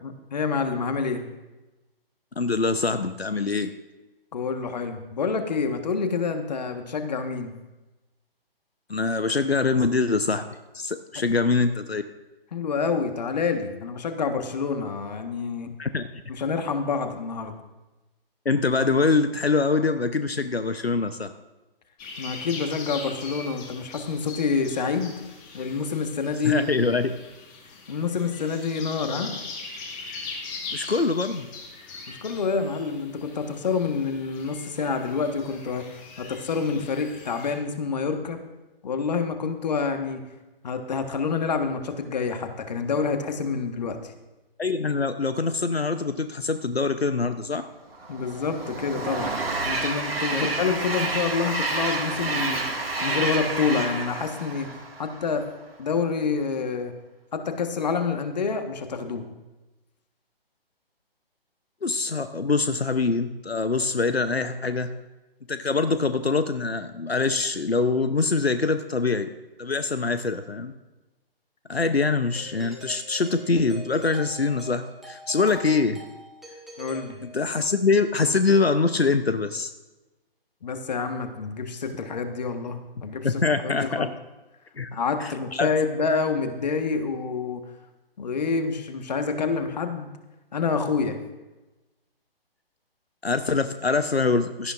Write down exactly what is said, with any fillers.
ايه يا معلم عامل ايه؟ الحمد لله يا صاحبي، انت عامل ايه؟ كله حلو. بقول لك ايه، ما تقول لي كده، انت بتشجع مين؟ انا بشجع ريال مدريد يا صاحبي. س- بشجع مين انت طيب؟ حلو قوي، تعالى لي، انا بشجع برشلونة يعني. مش هنرحم بعض النهارده. انت بعد ما قلت حلو قوي دي يبقى اكيد بشجع برشلونة صح؟ ما اكيد بشجع برشلونة، وانت مش حاسس ان صوتي سعيد؟ الموسم السنة دي. ايوه ايوه. الموسم السنة دي نار، ها؟ مش كله برضه. مش كله ايه يا معلم؟ انت كنت هتخسره من من نص ساعة دلوقتي، وكنت هتخسره من فريق تعبان اسمه مايوركا. والله ما كنتوا يعني هت- هتخلونا نلعب الماتشات الجاية، حتى كان الدوري هيتحسم من دلوقتي. ايوه، احنا لو, لو كنا خسرنا النهارده كنت انت حسبت الدوري كده النهارده صح؟ بالظبط كده طبعا. انتوا انتوا في الغالب كده ان شاء الله هتطلعوا الموسم من غير ولا بطولة. يعني انا حاسس ان حتى دوري آه، حتى كأس العالم للأندية مش هتاخدوه. بص بص يا صاحبي، انت بص بعيدا عن اي حاجه. انت ك- برضه كبطولات ان معلش لو موسم زي كده ده طبيعي. ده بيحصل معايا فرقه فاهم. عادي يعني، مش يعني انت ش- شفته كتير، انت بقالك عشر سنين يا صاحبي. بس بقول لك ايه، قول لي. انت حسيت ليه حسيت ليه بعد ماتش الانتر بس؟ بس يا عم ما تجيبش سيرة الحاجات دي، والله ما تجيبش سيرة الحاجات دي خالص. قعدت مكتئب بقى ومتضايق و... وايه، مش مش عايز اكلم حد، انا واخويا. عارف انا عارف انا مش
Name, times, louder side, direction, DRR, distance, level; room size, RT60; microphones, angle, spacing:
voice 1, 0.0-1.2 4.3-7.5 12.5-15.7 16.3-17.5 22.2-25.1 25.5-26.7 27.9-29.3 32.1-38.4 38.8-40.2 40.6-44.1 48.1-49.3 49.6-52.7 53.0-54.7 55.0-55.5 55.8-56.9 57.3-59.3 76.8-77.2 80.6-84.1 84.9-87.6 88.2-90.1 90.5-91.2, left 5 dB, 45° left, 7 dB, 1.4 m, -27 dB
voice 2, 2.4-3.7 8.9-10.4 10.7-12.0 15.8-16.0 18.4-21.3 26.4-27.1 30.7-31.5 43.5-43.6 44.6-47.7 50.3-50.5 61.8-64.9 65.5-69.3 69.6-70.7 71.7-76.0 77.2-79.7 83.2-84.1 84.8-84.9 85.2-85.7 93.2-94.7, left 4 dB, 85° left, 10 dB, 0.8 m, -24 dB
sound 1, 22.0-37.5, left 4 dB, 20° left, 1.7 m, -41 dB
Train, 47.9-55.4, right 3 dB, 75° right, 2.0 m, -29 dB
Doorbell, 72.3-77.8, left 1 dB, ahead, 0.7 m, -45 dB
16.5 x 13.0 x 2.5 m, 1.1 s
figure-of-eight pair, 140°, 30 cm